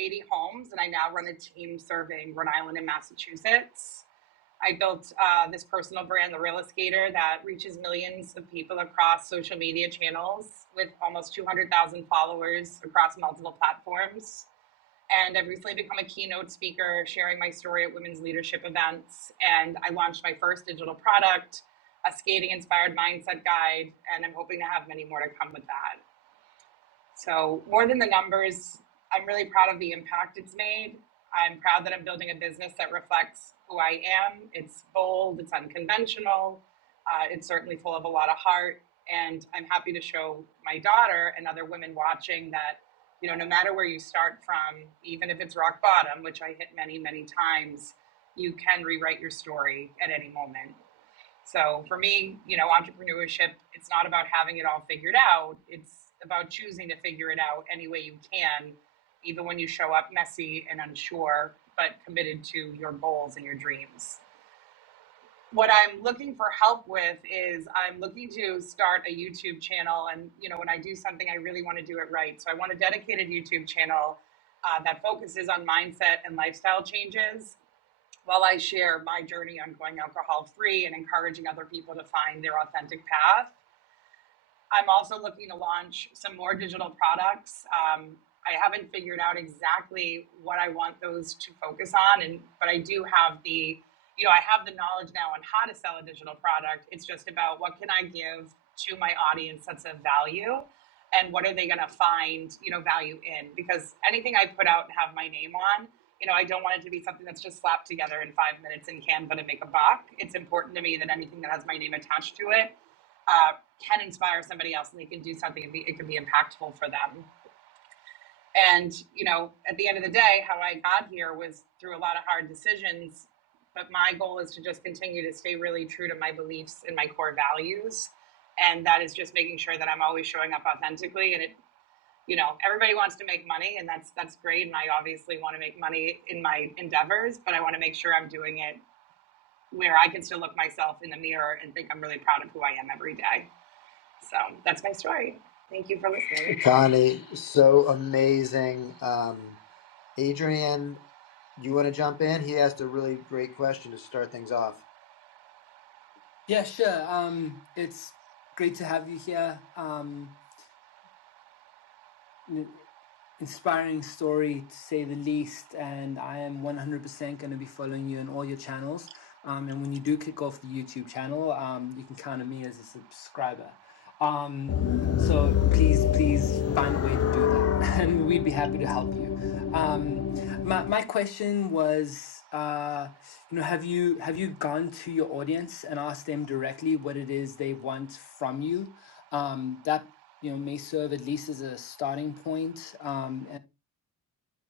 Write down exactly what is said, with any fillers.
eighty homes, and I now run a team serving Rhode Island and Massachusetts. I built uh, this personal brand, The Real Escator, that reaches millions of people across social media channels with almost two hundred thousand followers across multiple platforms. And I've recently become a keynote speaker, sharing my story at women's leadership events. And I launched my first digital product, a skating-inspired mindset guide, and I'm hoping to have many more to come with that. So more than the numbers, I'm really proud of the impact it's made. I'm proud that I'm building a business that reflects who I am. It's bold, it's unconventional, uh, it's certainly full of a lot of heart. And I'm happy to show my daughter and other women watching that, you know, no matter where you start from, even if it's rock bottom, which I hit many, many times, you can rewrite your story at any moment. So for me, you know, entrepreneurship, it's not about having it all figured out. It's about choosing to figure it out any way you can, even when you show up messy and unsure, but committed to your goals and your dreams. What I'm looking for help with is I'm looking to start a YouTube channel. And, you know, when I do something, I really want to do it right. So I want a dedicated YouTube channel uh, that focuses on mindset and lifestyle changes while I share my journey on going alcohol free and encouraging other people to find their authentic path. I'm also looking to launch some more digital products. Um, I haven't figured out exactly what I want those to focus on, and but I do have the, you know, I have the knowledge now on how to sell a digital product. It's just about what can I give to my audience that's of value, and what are they going to find, you know, value in? Because anything I put out and have my name on, you know, I don't want it to be something that's just slapped together in five minutes in Canva to make a buck. It's important to me that anything that has my name attached to it uh, can inspire somebody else, and they can do something. It, be, it can be impactful for them. And, you know, at the end of the day, how I got here was through a lot of hard decisions. But my goal is to just continue to stay really true to my beliefs and my core values. And that is just making sure that I'm always showing up authentically. And it, you know, everybody wants to make money, and that's that's great. And I obviously want to make money in my endeavors, but I want to make sure I'm doing it where I can still look myself in the mirror and think I'm really proud of who I am every day. So that's my story. Thank you for listening. Connie, so amazing. Um, Adrian, you want to jump in? He asked a really great question to start things off. Yeah, sure. Um, it's great to have you here. Um, inspiring story, to say the least, and I am one hundred percent going to be following you on all your channels. Um, and when you do kick off the YouTube channel, um, you can count on me as a subscriber. Um, so please, please find a way to do that, and we'd be happy to help you. Um, my my question was, uh, you know, have you have you gone to your audience and asked them directly what it is they want from you? Um, that you know may serve at least as a starting point. Um, and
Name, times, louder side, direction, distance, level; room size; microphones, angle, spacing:
voice 1, 0.0-3.6 4.6-8.2 8.5-10.4 10.8-12.7 12.9-14.2 15.1-19.0 19.4-21.4 22.0-26.0 27.3-28.6 29.1-30.9 31.3-33.3 33.7-34.7 34.9-36.6 37.1-38.7 39.1-42.7 43.2-47.8 48.4-50.7 51.5-53.5 53.9-55.8 56.2-58.7 59.2-61.5 61.8-63.9 65.5-74.1 74.6-77.4 78.3-83.4 84.7-87.4 87.7-88.1 88.4-93.7 94.2-98.5 98.8-100.6 101.1-105.9 106.2-112.7 113.3-113.5 113.8-117.2 118.5-121.5 121.8-123.1 123.8-128.1 128.6-131.5 132.3-138.7 139.7-143.5 144.3-145.4 145.7-146.6, right 14 dB, 70° right, 0.9 m, -27 dB
voice 2, 146.1-149.6 150.2-151.0 151.6-154.7, left 9 dB, 55° left, 1.0 m, -24 dB
voice 3, 156.5-158.1 158.6-160.3 162.5-162.8 163.4-173.7 174.2-174.8 175.2-190.0 190.4-193.6, left 8 dB, 70° left, 1.2 m, -31 dB
sound 1, 174.7-180.9, left 9 dB, 35° left, 0.7 m, -26 dB
13.5 x 4.9 x 2.3 m
supercardioid pair, 60°, 41 cm